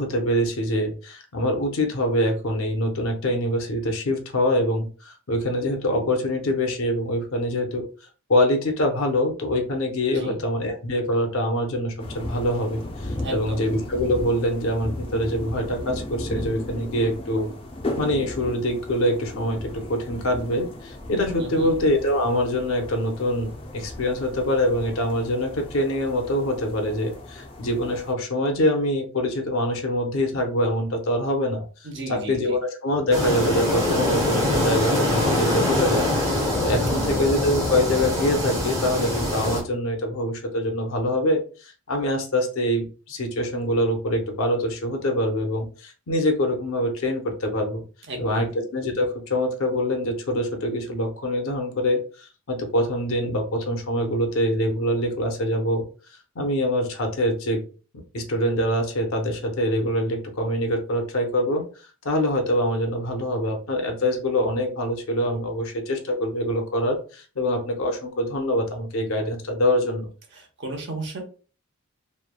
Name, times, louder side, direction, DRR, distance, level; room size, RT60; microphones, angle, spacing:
voice 1, 0.0-7.8 8.3-17.5 18.0-31.6 32.1-47.8 48.2-55.8 56.4-57.6 58.1-61.6 62.0-70.1, left 1 dB, 70° left, 4 dB, 0.6 m, -24 dB
sound 1, 12.0-28.1, left 1 dB, 25° left, 0.4 m, -36 dB
voice 2, 13.2-13.7 21.4-21.8 31.8-32.6 36.6-37.4 48.1-48.4 70.6-71.2, right 2 dB, 55° right, 1 dB, 0.7 m, -35 dB
Medium Wind in treets, 33.1-39.6, left 1 dB, 15° right, 0.6 m, -23 dB
3.0 x 2.1 x 2.2 m, 0.37 s
head